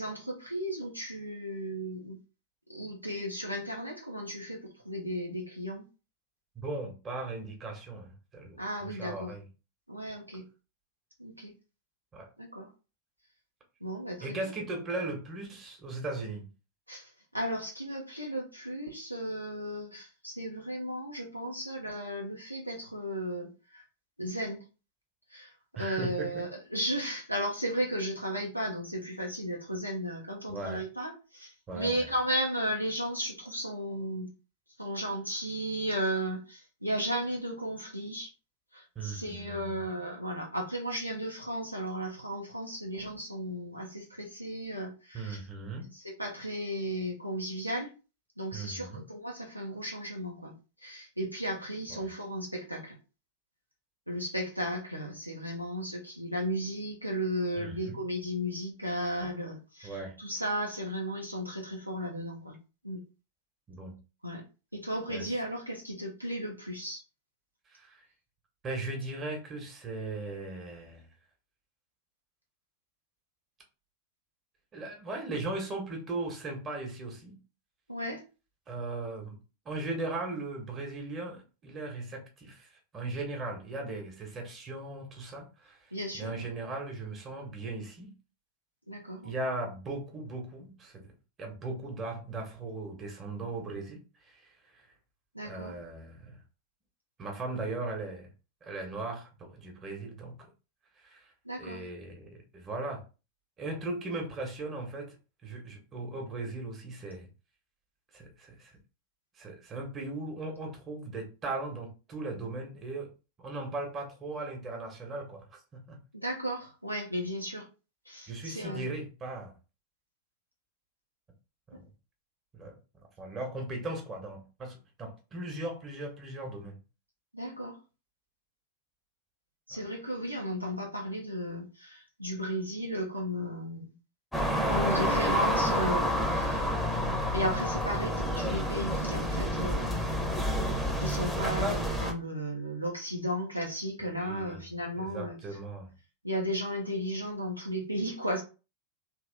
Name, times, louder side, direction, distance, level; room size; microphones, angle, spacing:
voice 1, 0.0-2.2 2.7-5.8 8.6-9.3 9.9-10.4 11.2-11.5 12.4-12.7 13.8-14.6 16.9-23.8 24.2-24.6 25.3-34.3 34.8-38.3 38.7-45.4 45.9-47.9 48.4-50.5 50.8-53.0 54.1-62.6 62.8-63.0 64.2-64.4 64.7-67.0 77.9-78.2 85.9-86.5 88.9-89.4 95.3-95.7 101.4-101.8 116.1-117.6 118.1-118.9 127.3-127.8 129.7-133.9 134.7-136.7 137.3-140.2 141.0-145.4 146.2-148.4, equal, 90° right, 1.0 m, -35 dB
voice 2, 6.5-9.5 12.1-12.3 14.2-16.5 25.7-26.4 30.5-30.8 31.7-32.1 38.9-39.8 45.1-45.9 48.5-49.0 51.9-52.1 57.6-58.0 59.8-60.1 63.7-63.9 65.1-65.3 67.7-68.0 68.6-71.0 74.7-77.4 78.7-79.4 79.6-88.1 89.2-91.1 91.4-94.8 95.4-96.4 97.2-98.3 98.6-100.3 101.0-101.3 101.6-103.0 103.6-105.2 105.4-107.3 108.1-108.7 109.4-113.1 113.4-115.4 115.7-116.0 118.3-119.5 121.7-121.9 122.5-122.7 123.2-126.8 129.7-129.8 144.1-144.6 145.0-145.9, right 2 dB, 25° right, 1.4 m, -38 dB
ambience railway station square traffic city Voronezh, 134.3-142.1, equal, ahead, 1.0 m, -29 dB
3.5 x 2.9 x 3.6 m
figure-of-eight pair, 90°, 0 cm